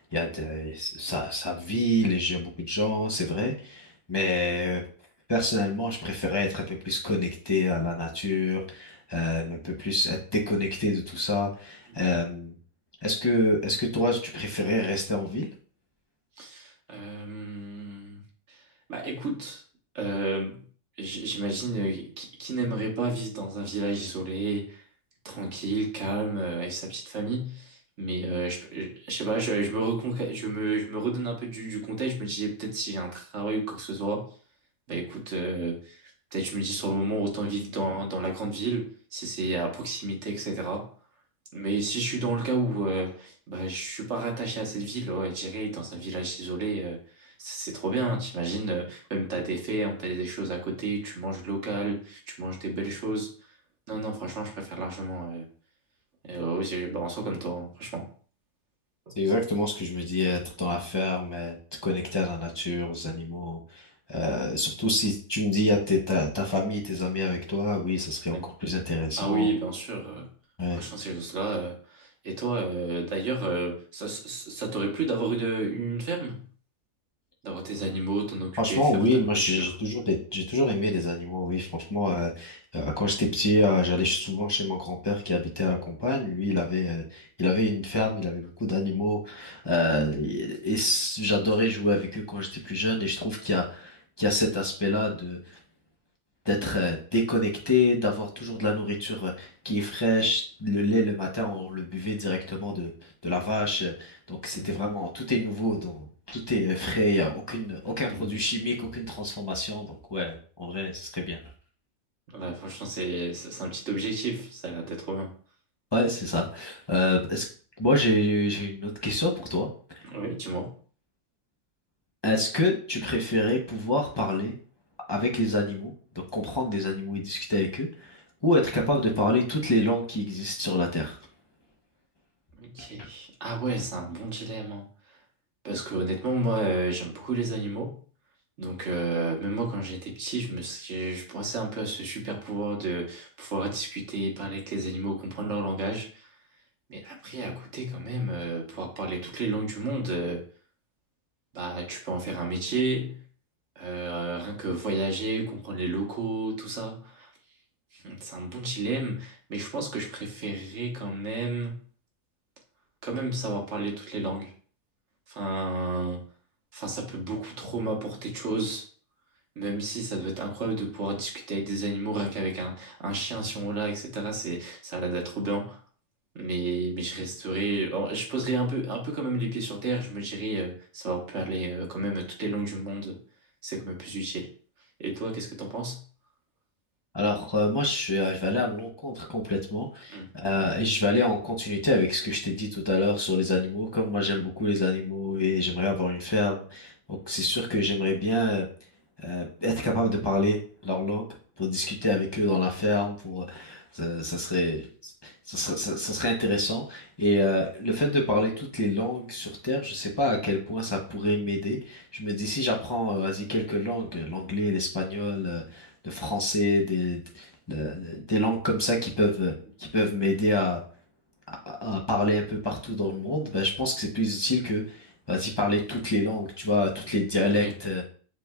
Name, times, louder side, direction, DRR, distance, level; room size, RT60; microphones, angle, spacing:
voice 1, 0.0-4.8 5.3-12.5 13.0-15.5 59.2-61.6 61.8-69.5 70.6-70.8 78.6-95.6 96.4-111.4 115.9-117.4 117.8-119.7 122.2-124.6 125.1-125.9 126.3-131.2 187.1-198.7 199.2-201.3 201.6-220.8 221.5-228.0, left 1 dB, 35° left, 0 dB, 0.4 m, -27 dB
voice 2, 16.4-18.2 18.5-19.6 19.9-20.6 21.0-24.8 25.2-34.2 34.9-40.9 41.5-53.3 53.9-55.5 56.2-58.1 68.3-68.5 69.2-70.3 70.7-76.4 77.4-78.9 79.2-79.6 104.5-104.7 108.0-108.3 112.3-115.3 120.0-120.7 132.6-135.2 135.6-137.9 138.6-146.3 146.9-150.4 151.5-153.2 153.8-157.3 157.9-161.8 163.0-164.5 165.3-166.2 166.7-168.9 169.6-175.8 176.3-183.2 183.6-184.5 185.0-186.0 190.1-190.3 227.4-227.7, right 2 dB, 60° right, 2 dB, 1.2 m, -31 dB
6.8 x 3.1 x 2.2 m, 0.43 s
omnidirectional pair, 1.5 m